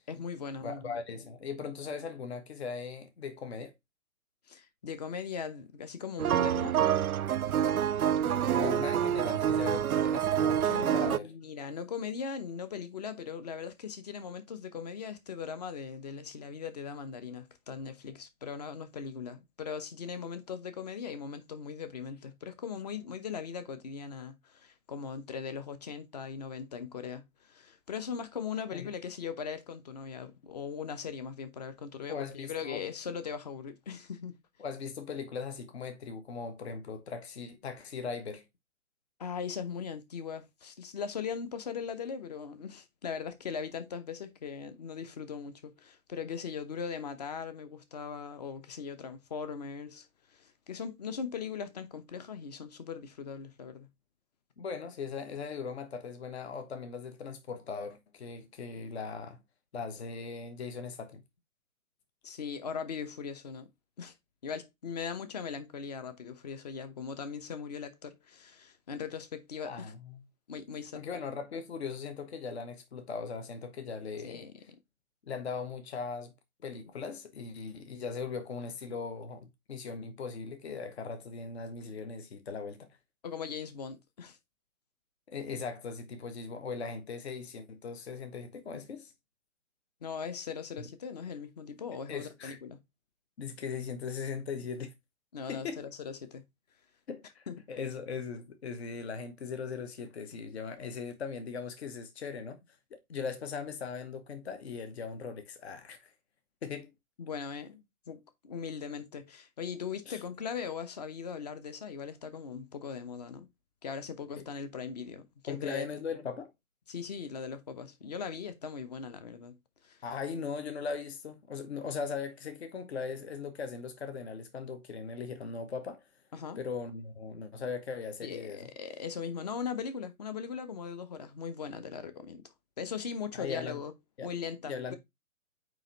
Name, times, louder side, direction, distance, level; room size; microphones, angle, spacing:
voice 1, 0.1-1.0 4.5-6.8 10.6-34.4 39.2-53.9 62.2-63.7 64.0-64.1 64.4-69.9 70.5-71.0 74.2-74.8 83.2-84.4 90.0-92.8 95.3-96.4 97.5-97.6 107.2-113.5 113.8-115.9 116.9-119.5 119.8-120.0 126.3-126.6 128.2-132.4 132.8-133.9 134.2-135.0, left 6 dB, 30° left, 0.8 m, -39 dB
voice 2, 0.6-3.7 8.2-11.3 28.7-28.9 32.1-32.8 34.6-38.4 54.6-59.4 59.7-61.2 69.7-70.2 70.9-74.5 75.3-76.3 76.6-82.9 85.3-89.1 90.8-90.9 91.9-92.6 93.4-94.9 95.5-95.8 97.1-102.6 102.9-106.1 106.6-106.9 110.1-110.2 114.4-114.5 115.5-116.5 120.0-126.0 126.6-128.7 133.3-133.8 134.2-134.3 134.7-135.0, left 5 dB, 50° left, 1.0 m, -39 dB
sound 1, 6.2-11.2, right 9 dB, 80° right, 0.5 m, -27 dB
9.0 x 3.1 x 3.8 m
figure-of-eight pair, 140°, 43 cm